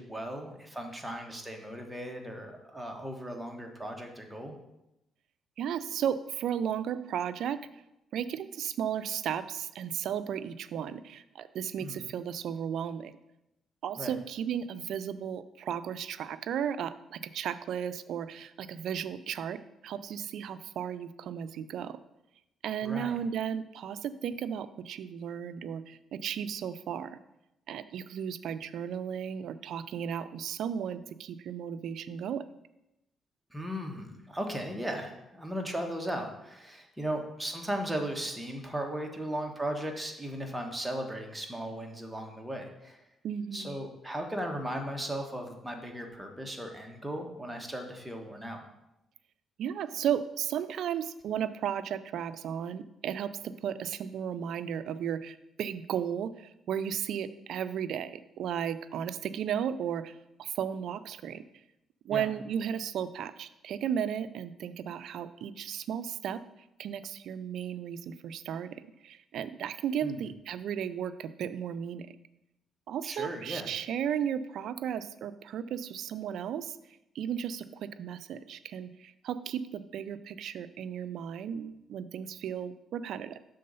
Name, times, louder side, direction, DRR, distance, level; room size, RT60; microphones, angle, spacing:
voice 1, 0.0-4.5 11.8-12.0 14.0-14.1 22.8-23.2 33.5-43.0 43.5-48.6 62.1-62.3 70.0-70.3 73.0-73.7, right 1 dB, 5° right, 2 dB, 1.2 m, -37 dB
voice 2, 5.6-7.6 8.1-13.1 13.8-22.0 22.6-27.2 27.7-32.4 43.2-43.7 49.6-61.4 62.0-66.4 66.8-72.1 72.9-76.8 77.1-83.4, right 8 dB, 75° right, 13 dB, 0.4 m, -34 dB
6.5 x 3.8 x 5.4 m, 0.88 s
cardioid pair, 90°, 0 cm